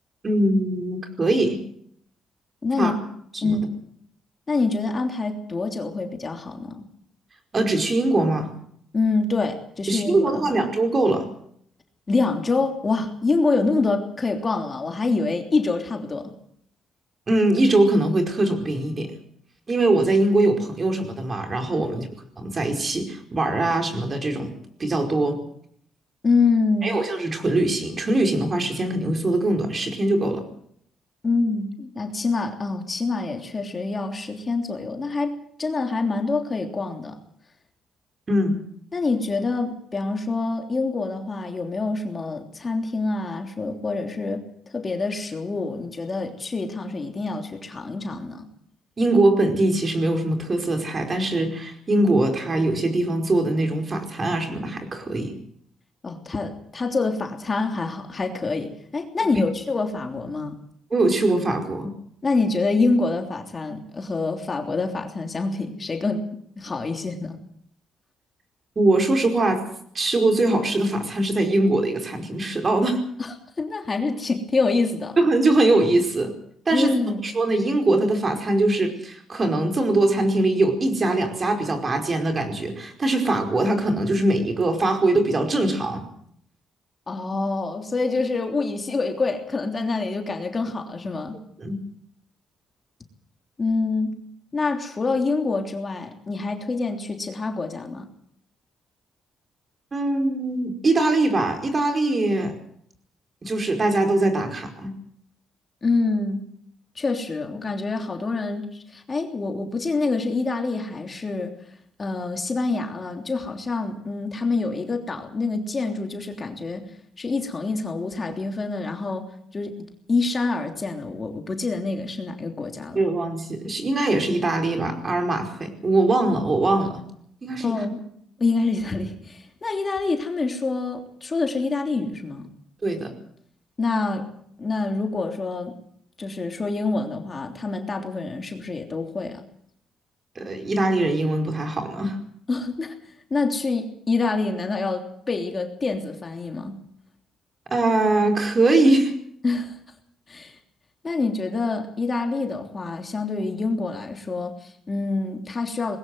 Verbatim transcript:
嗯，可以那你，啊什么的。嗯，那你觉得安排多久会比较好呢？呃，只去英国吗？嗯，对，只只去去英国的话，英国的话。两周够了。两周，哇，英国有那么多可以逛的吗？我还以为一周差不多。嗯，一周可能会特种兵一点，因为我在英国有朋友什么的嘛，然后我们就可能在一起玩儿啊什么的这种比较多。没有嗯像是纯旅行，纯旅行的话时间肯定会缩得更短，十天就够了。嗯，那起码哦，起码也确实要十天左右，那还真的还蛮多可以逛的。嗯。那你觉得，比方说英国的话，有没有什么餐厅啊，说或者是特别的食物，你觉得去一趟是一定要去尝一尝呢？英国本地其实没有什么特色菜，但是英国它有些地方做的那种法餐啊什么的还可以。哦，他他做的法餐还好，还可以。哎，那你有去过法国吗？我有去过法国。那你觉得英国的法餐和法国的法餐相比，谁更好一些呢？我说实话，吃过最好吃的法餐是在英国的一个餐厅吃到的，那还是挺挺有意思就的。很就很有意思。但是怎么嗯说呢？英国它的法餐就是可能这么多餐厅里有一家两家比较拔尖的感觉，但是法国它可能就是每一个发挥都比较正常。哦，所以就是物以稀为贵，可能在那里就感觉更好了，是吗？嗯。嗯，那除了英国之外，你还推荐去其他国家吗？嗯，意大利吧，意大利就是大家都在打卡。嗯，确实，我感觉好多人，哎，我我不记得那个是意大利还是呃西班牙了，就好像嗯，他们有一个岛，那个建筑就是感觉是一层一层五彩缤纷的，然后就是依山而建的，我我不记得那个是哪个国家了。我也忘记是应该也是意大利吧，阿尔马菲，我忘了，我忘了，应该是意大利。哦，应该是意大利。那意大利他们说说的是意大利语是吗？对的。那那如果说就是说英文的话，他们大部分人是不是也都会啊？呃，意大利人英文不太好呢。那去意大利难道要备一个电子翻译吗？呃，可以。那你觉得意大利的话，相对于英国来说，嗯，它需要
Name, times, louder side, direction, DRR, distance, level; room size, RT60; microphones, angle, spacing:
voice 1, 0.2-1.6 2.8-2.9 3.4-3.6 7.5-8.5 9.9-11.2 17.3-19.1 19.7-22.0 22.4-24.5 24.8-25.4 26.8-30.4 38.3-38.6 49.0-55.4 59.3-59.4 60.9-61.9 68.7-69.6 69.9-73.0 75.2-76.3 76.6-76.9 77.2-86.0 91.6-91.8 99.9-102.5 103.4-104.9 122.9-127.0 127.4-127.8 132.8-133.1 140.3-142.2 147.7-149.1, right 2 dB, 35° right, 5 dB, 5.0 m, -22 dB
voice 2, 2.6-3.0 3.4-3.7 4.5-6.8 8.9-10.5 12.1-16.3 21.8-21.9 26.2-26.9 31.2-37.2 38.9-48.5 56.0-60.6 62.2-66.2 66.6-67.4 73.2-75.2 76.7-77.2 87.1-91.4 93.6-94.2 94.5-98.1 105.8-106.4 106.9-111.5 112.0-116.9 117.2-119.2 119.5-119.8 120.1-123.0 127.6-128.0 128.4-132.5 133.8-134.3 134.6-135.8 136.2-139.4 142.5-146.8 149.4-149.8 150.3-150.6 151.0-156.0, left 3 dB, 30° left, 4 dB, 3.2 m, -26 dB
21.0 x 17.0 x 8.0 m, 0.67 s
cardioid pair, 90°, 0 cm